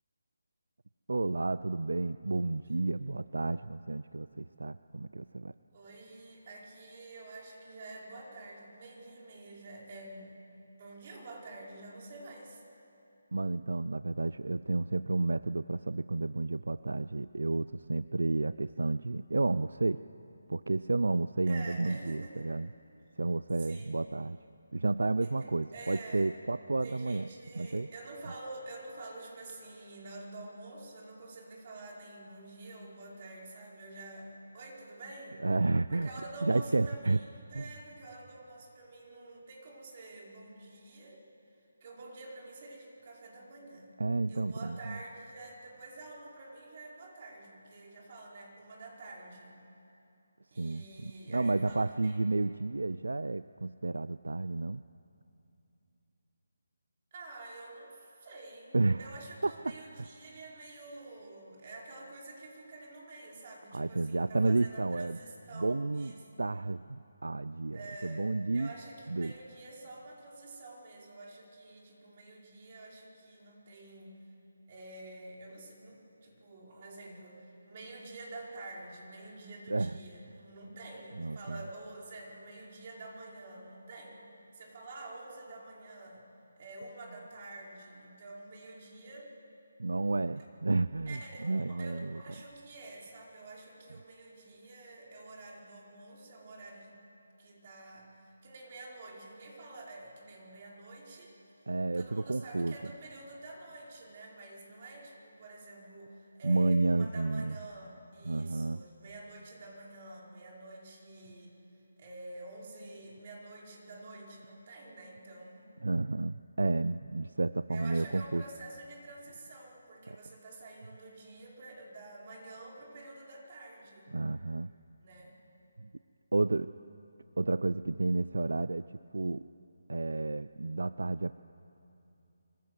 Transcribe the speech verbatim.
Olá, tudo bem? Bom dia, boa tarde, não sei onde que você está, como é que você vai? Oi, aqui eu acho que já é boa tarde. Meio-dia e meia já é bom dia ou boa tarde? Já não sei mais. Mano, então, na verdade, eu tenho sempre um método para saber quando é bom dia, boa tarde. Eu uso sempre a questão de eu almocei, porque se eu não almocei ainda é bom dia, tá ligado? Se eu almocei, é boa Sim. tarde. O jantar é a mesma Ent- coisa, pode ser é, quatro horas da tem manhã, gente. Eu ok? não falo, eu não falo, tipo assim, na hora do almoço, eu não consigo nem falar nem bom dia ou boa tarde, sabe? Eu já. Oi, tudo bem? Porque a hora do Já almoço pra esquece. mim. É, porque a hora do almoço pra mim não tem como ser bom dia. Porque o bom dia pra mim seria tipo café da manhã. É, E o então, boa tarde já é- depois da uma pra mim já é boa tarde, porque já fala, né? Uma da tarde. sim, sim. E Não, aí mas a fala partir de também. meio-dia já é considerado tarde, não? Ah, eu não sei. Eu acho que o meio-dia ele é meio. É aquela coisa que fica ali no meio, sabe? Aí Tipo você assim, já tá pra na fazer na lição, é transição. bom Isso. tarde. Esse é bom Eu dia acho que de. meio-dia é só uma transição mesmo. Eu acho que, tipo, meio-dia, eu acho que não tem. É, eu não sei, não- tipo, um exemplo, meio-dia da tarde, meio-dia do É, dia. Não tem. não tem. Fala, ou exemplo, meio-dia da manhã. Não tem. Você fala, ah, onze da manhã, é uma da tarde. Então, meio-dia. Não é. Não é, não Eu é não meio-dia. acho que é, sabe? Eu acho que o meio-dia é o horário do almoço, é um horário de, que tá. Que nem meia-noite. Ninguém fala é, que nem o meia-noite. É, eu Todo fico mundo sabe que é do confuso. período da noite, né? Mas não é tipo, por exemplo, é, uma da Manhãzinha. manhã, isso, Aham. meia-noite da manhã, meia-noite, é, onze, meia-noite da noite. Não tem, né? Então. Aham. É, de certa Eu forma, meio acho que é um confuso. processo de transição, porque você está saindo do dia pra, da manhã para o período da tarde, Aham. né? Outra, outra coisa que tem nesse horário é tipo, é, da tarde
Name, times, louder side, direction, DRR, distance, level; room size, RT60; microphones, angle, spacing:
voice 1, 1.1-5.5 13.3-20.0 20.5-22.7 23.2-24.4 24.7-27.3 27.6-27.9 35.4-36.1 36.4-37.2 37.5-37.7 44.0-45.0 50.6-54.8 58.7-59.1 59.4-59.5 63.7-65.2 65.5-66.1 66.4-68.7 69.1-69.3 79.7-80.0 81.2-81.6 89.8-92.2 101.7-102.8 106.4-107.6 108.3-108.8 115.8-118.4 120.1-120.2 124.1-124.7 125.8-125.9 126.3-126.7 127.4-129.5 129.9-131.3, right 2 dB, 75° right, 15 dB, 0.4 m, -31 dB
voice 2, 5.7-10.3 10.7-12.6 21.5-22.5 23.6-24.1 25.2-26.3 26.8-35.5 35.9-41.2 41.8-43.9 44.3-49.5 50.5-52.2 57.1-66.2 67.7-74.1 74.7-84.2 84.5-86.2 86.6-89.3 91.1-97.0 97.4-101.5 101.9-111.5 112.0-115.7 117.7-124.1 125.0-125.3, right 2 dB, 40° right, -2 dB, 4.8 m, -48 dB
24.5 x 15.5 x 8.0 m, 2.8 s
figure-of-eight pair, 155°, 0 cm